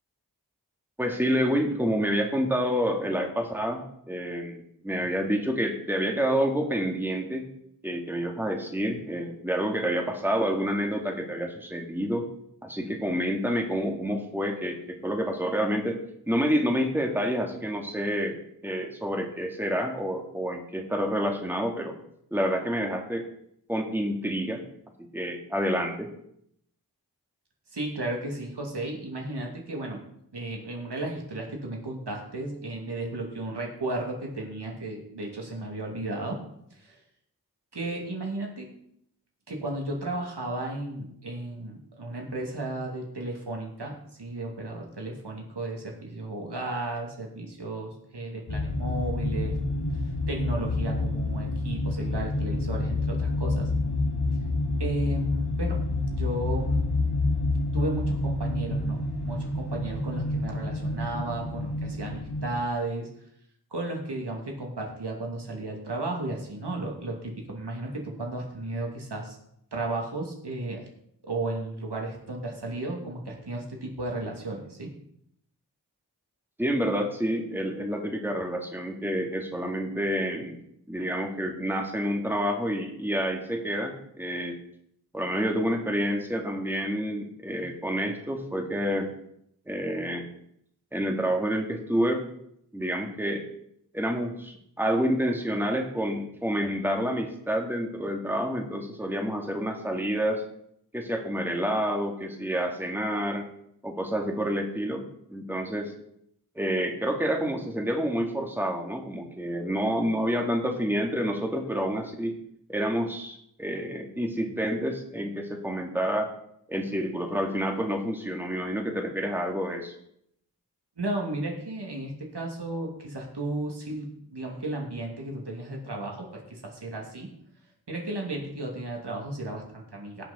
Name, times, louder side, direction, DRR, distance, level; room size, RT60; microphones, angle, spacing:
voice 1, 1.0-3.8 4.1-7.5 7.8-12.3 12.6-16.0 16.3-18.4 18.6-21.9 22.3-23.3 23.7-24.6 25.1-26.1 76.6-80.6 80.9-84.6 85.1-89.1 89.7-90.2 90.9-92.2 92.7-93.5 93.9-100.4 100.9-103.5 103.8-105.9 106.6-112.3 112.7-116.3 116.7-119.9, equal, 5° right, 2 dB, 2.0 m, -28 dB
voice 2, 27.7-30.0 30.3-36.4 36.7-37.0 37.7-38.7 39.5-49.6 50.3-53.7 54.8-55.8 56.1-56.8 57.7-63.1 63.7-69.4 69.7-70.8 71.2-74.9 121.0-127.3 127.9-130.2, right 2 dB, 80° right, 0 dB, 2.5 m, -34 dB
sound 1, 48.5-62.5, left 2 dB, 80° left, 1.8 m, -28 dB
17.5 x 6.0 x 4.2 m, 0.73 s
wide cardioid pair, 45°, 40 cm